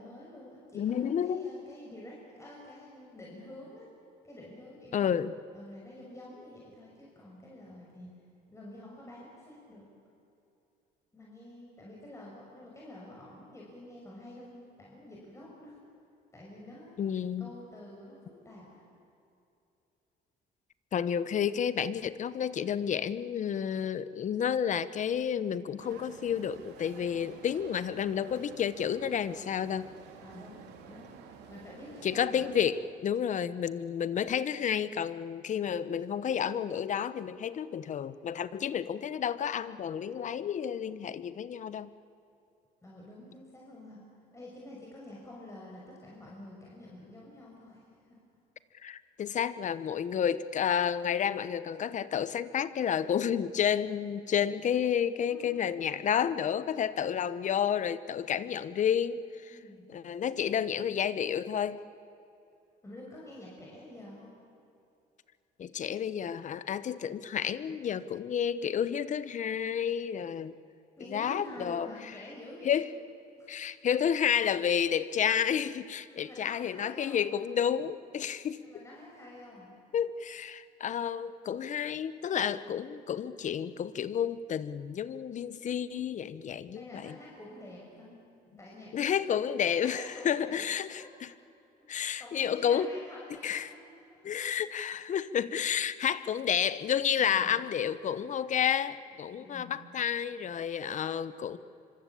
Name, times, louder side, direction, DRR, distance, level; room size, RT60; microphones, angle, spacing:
voice 1, 0.0-3.9 4.2-5.2 5.5-8.1 8.5-9.9 11.1-15.8 16.3-16.9 17.4-18.2 18.4-18.8 30.2-30.6 30.9-31.1 31.5-32.7 42.8-44.0 44.3-48.2 55.3-55.6 59.5-59.8 62.8-64.3 71.0-72.7 73.3-73.5 76.2-77.3 78.5-79.7 86.7-88.1 88.6-89.5 89.8-90.6 90.9-91.1 92.0-94.2 97.2-97.6 99.3-99.8, left 1 dB, 15° left, -4 dB, 6.2 m, -48 dB
voice 2, 0.7-1.5 4.9-5.3 17.0-17.5 20.9-29.9 32.0-41.9 48.8-59.6 59.9-61.8 65.6-70.5 71.1-71.9 72.6-72.9 73.5-78.6 79.9-87.1 88.9-91.3 91.9-92.9 93.4-93.7 94.2-101.6, left 8 dB, 45° left, 15 dB, 1.1 m, -30 dB
sound 1, 25.8-32.7, right 6 dB, 90° right, 2.9 m, -51 dB
25.5 x 24.0 x 8.6 m, 2.7 s
cardioid pair, 110°, 17 cm